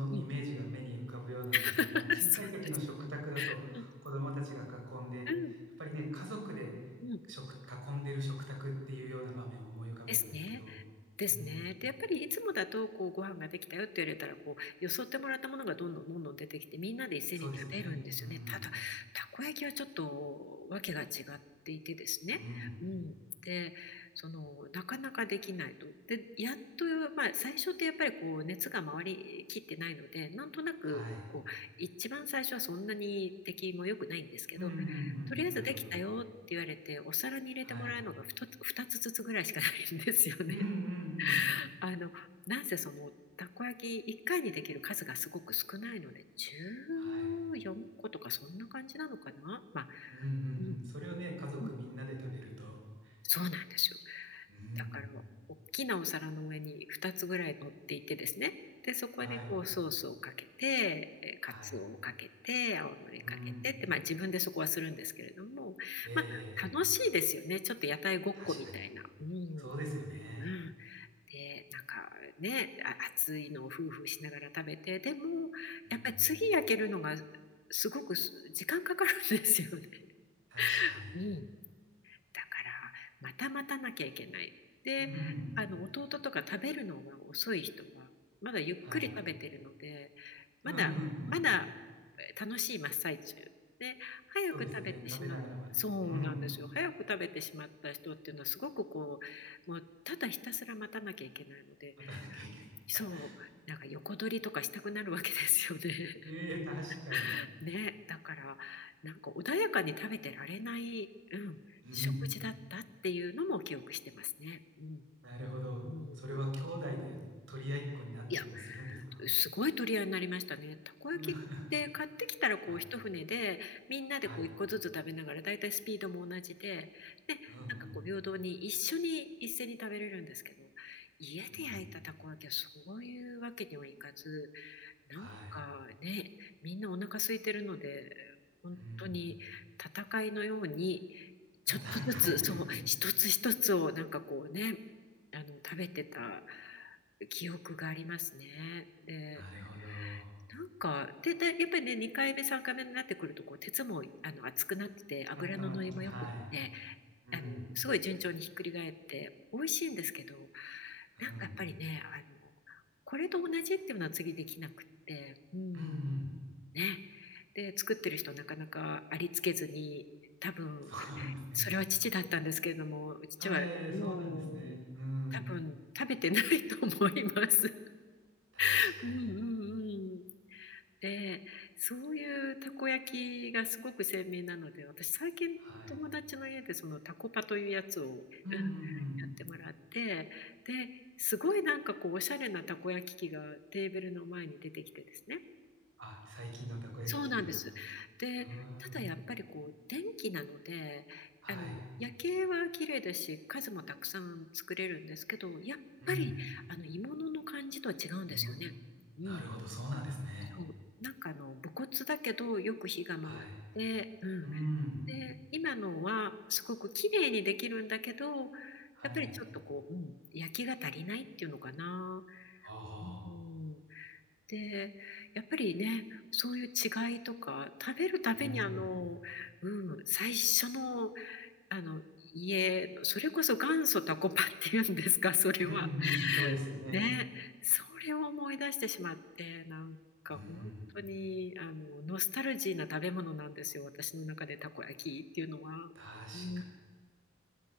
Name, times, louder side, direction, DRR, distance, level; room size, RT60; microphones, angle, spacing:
voice 1, 0.0-1.6 1.9-5.3 5.8-6.8 7.2-10.8 11.3-11.6 17.4-18.7 22.3-22.7 30.8-31.2 34.6-36.0 37.6-38.0 40.5-41.4 47.0-47.3 50.1-53.2 54.5-55.0 59.2-59.5 61.4-61.8 63.2-63.6 66.0-66.7 68.4-68.7 69.6-70.5 75.9-76.2 80.5-81.0 85.0-85.5 88.8-89.1 90.6-91.4 94.5-96.4 102.1-102.7 103.1-103.4 106.2-107.3 111.8-112.2 115.2-115.9 116.1-117.2 117.5-119.3 121.1-121.6 122.7-122.8 124.2-124.4 127.5-127.9 131.5-131.8 135.1-135.6 138.7-139.1 141.7-142.8 149.3-150.3 155.3-156.5 157.2-157.6 161.2-161.5 165.7-166.3 170.9-171.7 173.4-175.5 178.5-178.9 179.4-179.5 185.6-186.0 188.4-189.2 196.0-197.6 198.4-199.1 201.4-201.8 206.0-206.3 208.2-208.6 209.2-210.5 213.2-213.6 214.4-215.1 218.9-219.3 222.6-223.3 228.3-228.8 235.6-237.0 240.3-240.9 246.0-246.6, equal, 80° right, 4 dB, 5.3 m, -41 dB
voice 2, 1.5-2.4 3.4-3.8 5.3-5.5 7.0-7.2 10.1-10.8 11.2-21.4 21.7-35.0 35.3-40.5 41.2-43.1 43.4-50.2 50.6-50.8 51.6-51.7 53.2-54.5 54.8-55.2 55.7-58.5 58.8-63.4 63.6-69.7 70.4-77.2 77.7-80.0 80.6-81.5 82.0-84.5 84.8-88.1 88.4-90.9 91.3-91.7 92.2-93.5 93.8-95.4 95.8-102.4 102.9-106.3 107.1-111.6 111.9-115.0 115.8-116.4 118.3-121.2 121.7-127.5 127.9-138.3 138.6-141.3 141.7-144.8 145.3-147.0 147.3-150.2 150.5-156.1 156.5-157.0 157.3-162.4 162.7-162.8 163.1-164.7 165.1-166.0 166.7-170.0 170.4-170.9 171.2-173.7 173.9-174.8 175.3-177.7 178.6-180.2 180.5-185.6 185.9-188.6 189.2-195.4 197.1-205.8 206.1-208.7 209.2-209.4 210.5-210.7 211.0-213.5 213.7-214.5 215.1-218.9 219.1-222.6 223.0-224.2 224.5-236.6 236.9-240.0 240.2-245.9 246.3-246.6, left 5 dB, 65° left, 14 dB, 1.0 m, -37 dB
24.5 x 12.5 x 9.6 m, 1.4 s
head